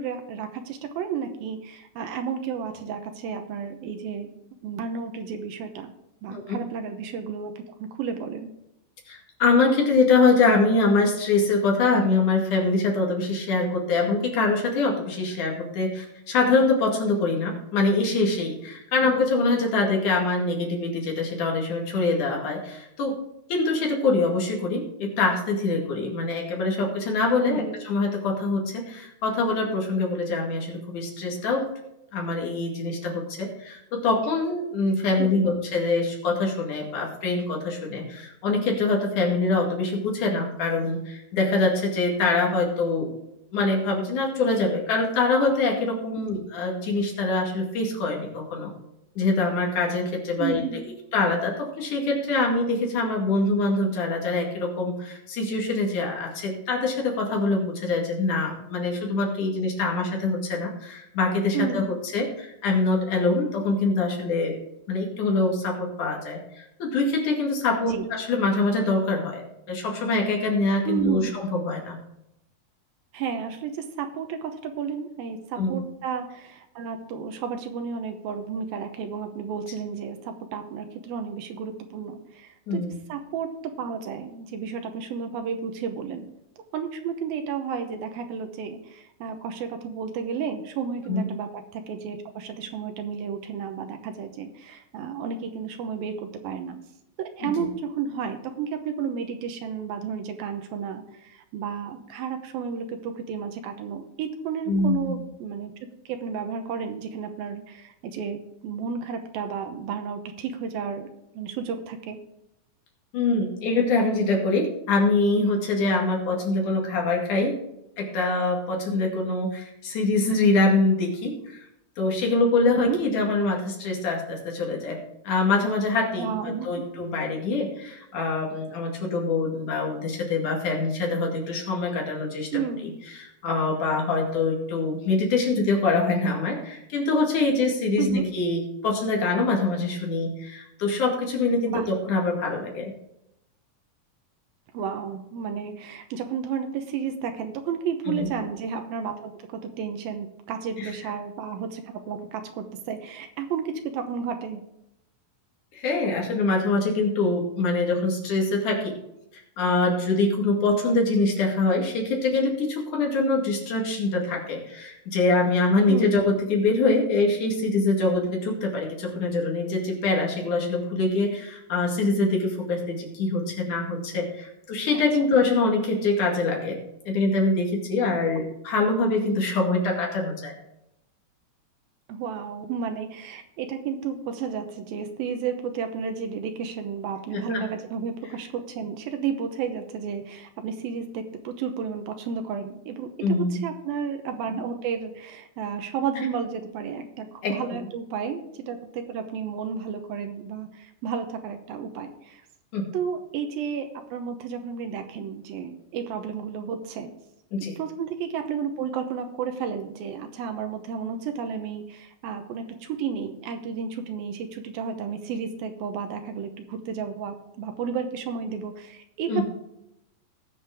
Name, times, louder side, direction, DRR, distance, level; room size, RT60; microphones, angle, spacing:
voice 1, 0.0-4.3 4.6-5.9 6.2-7.5 7.8-8.5 19.0-19.2 27.5-27.7 35.2-35.5 50.4-50.9 61.5-61.9 67.8-68.1 70.9-71.2 73.1-86.3 86.7-96.8 97.2-105.7 106.1-111.1 111.3-112.2 122.7-123.0 126.2-126.7 132.5-132.9 138.0-138.2 141.7-141.8 144.7-154.6 165.9-166.2 182.1-202.4 202.9-207.1 207.8-219.4, right 6 dB, 85° right, 6 dB, 2.8 m, -32 dB
voice 2, 6.3-6.6 9.1-23.2 23.5-31.7 32.1-43.1 43.5-48.7 49.2-50.6 51.1-64.6 64.9-72.0 75.6-75.8 82.7-82.9 91.1-91.3 97.4-97.7 104.7-105.1 113.1-117.6 118.0-121.6 122.0-125.0 125.2-142.9 148.1-148.3 150.8-150.9 155.7-158.9 159.6-176.8 177.1-180.5 187.3-187.6 193.2-193.6 197.4-197.8 202.7-202.9 207.5-207.7 219.3-219.4, left 3 dB, 60° left, 0 dB, 3.5 m, -24 dB
19.0 x 6.4 x 3.6 m, 0.83 s
omnidirectional pair, 4.1 m